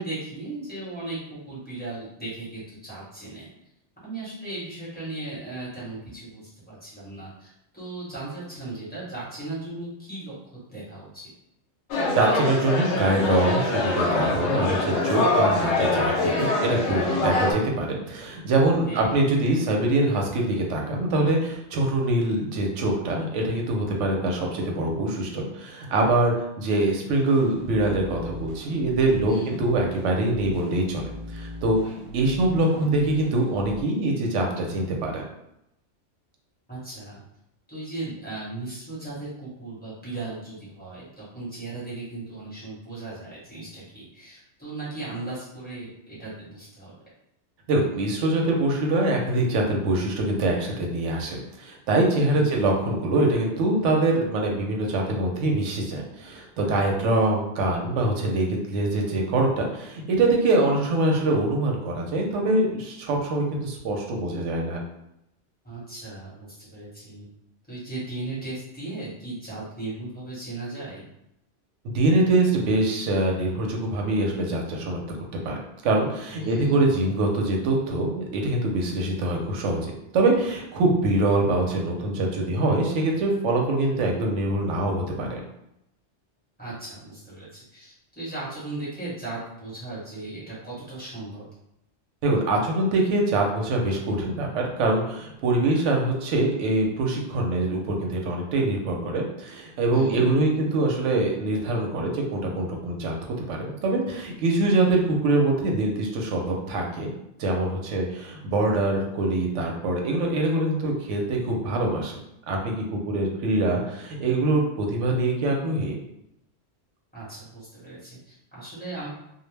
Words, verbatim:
দেখি যে অনেক কুকুর বিড়াল দেখে কিন্তু চাঁদ চেনে। আমি আসলে এই বিষয়টা নিয়ে অ্যা তেমন কিছু বুঝতে পারছিলাম না। তো জানতে চাচ্ছিলাম যেটা, চাঁদ চেনার জন্য কি লক্ষ্য দেখা উচিত? চাঁদচেনার জন্য গায়ের রং, শরীরের গঠন, মানুষের চোখ বা হাতের চাকচিক্য এটা একটু দেখা যেতে পারে। যেমন ওকে, আপনি যদি সাইবেরিয়ান হাস্কির দিকে তাকান তাহলে ছোট নীল যে চোখটা এটা কিন্তু হতে পারে তার সবচেয়ে বড় বৈশিষ্ট্য। আবার যে স্প্রিংগল বিড়ালের কথা বলছি এদের লোম হুম, কিন্তু একেবারেই নেই বললেই চলে। তো এইসব লক্ষণ দেখে কিন্তু অনেকেই এই যে জাতটা চিনতে পারেন। আচ্ছা। তো এই যে আ মিশ্র জাতের কুকুর বা বিড়াল যদি হয়, তখন চেহারা দেখে কিন্তু অনেক সময় বোঝা যায় জিনিসটা কি। তো নাকি আন্দাজ করে এটা দে বুঝতে হবে? দেখুন মিশ্র জাতের পশুরা একাধিক জাতের বৈশিষ্ট্য কিন্তু একসাথে নিয়ে আসে, তাই চেহারার যে লক্ষণগুলো এটা কিন্তু তাদের মানে বিভিন্ন জাতের মধ্যেই মিশে যায়। তো গায়ের রং, কান বা হচ্ছে লেগে- লেজের যে গড়নটা এটা থেকে অনেক সময় আসলে অনুমান করা যায়, তবে সব সময় কিন্তু স্পষ্ট বোঝা যায় না। আচ্ছা, বুঝতে পেরেছি। তো এই যে ডি এন এ টেস্ট দিয়ে কি জাত নির্ভুলভাবে চেনা যায়? ডিএনএ টেস্ট বেশ আ নির্ভরযোগ্যভাবেই আসলে জাতটা শনাক্ত করতে পারে। কারণ এতে হুম, করে জিনগত যে তথ্য এটা কিন্তু বিশ্লেষিত হয় খুব সহজেই। তবে খুব বিরল বা হচ্ছে নতুন জাত যদি হয় সেক্ষেত্রে ফলাফল কিন্তু একদম নির্ভুল নাও হতে পারে। আচ্ছা, বুঝতে পেরেছি। তো এই যে আচরণ দেখে জাত বোঝা যে এটা কতটা সম্ভব? দেখুন আচরণ দেখে জাত বোঝা বেশ কঠিন ব্যাপার। কারণ পরিবেশ আর হচ্ছে এই প্রশিক্ষণের উপর কিন্তু এটা অনেকটাই নির্ভর করে এবং হুম, এগুলোই কিন্তু আসলে নির্ধারণ করে যে কোনটা কোন রকম জাত হতে পারে। তবে কিছু জাতের কুকুরের মধ্যে নির্দিষ্ট স্বভাব থাকে। যেমন হচ্ছে বর্ডার কলি, তারপর এগুলো এগুলো কিন্তু খেলতে খুব ভালোবাসে। আপনি কি কুকুরের ক্রীড়া এগুলোর প্রতিভা নিয়ে কি আগ্রহী? আচ্ছা, বুঝতে পেরেছি। আসলে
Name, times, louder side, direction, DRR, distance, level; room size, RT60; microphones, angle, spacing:
voice 1, 0.0-3.5 4.0-10.3 10.7-11.3 18.9-19.1 29.3-29.6 36.7-37.2 37.7-46.9 52.3-52.6 65.6-67.3 67.7-71.0 76.4-76.7 86.6-91.4 99.9-100.2 117.1-119.1, right 2 dB, 10° left, -10 dB, 1.0 m, -37 dB
sound 1, 11.9-17.5, left 2 dB, 75° left, 0.9 m, -24 dB
voice 2, 12.1-31.0 31.3-35.2 47.7-64.8 71.8-75.0 75.4-85.4 92.2-107.1 107.4-112.1 112.5-116.0, right 2 dB, 90° right, 0 dB, 0.9 m, -24 dB
sound 2, 27.2-33.8, right 1 dB, 60° right, 0.8 m, -39 dB
2.2 x 2.0 x 3.2 m, 0.82 s
omnidirectional pair, 1.2 m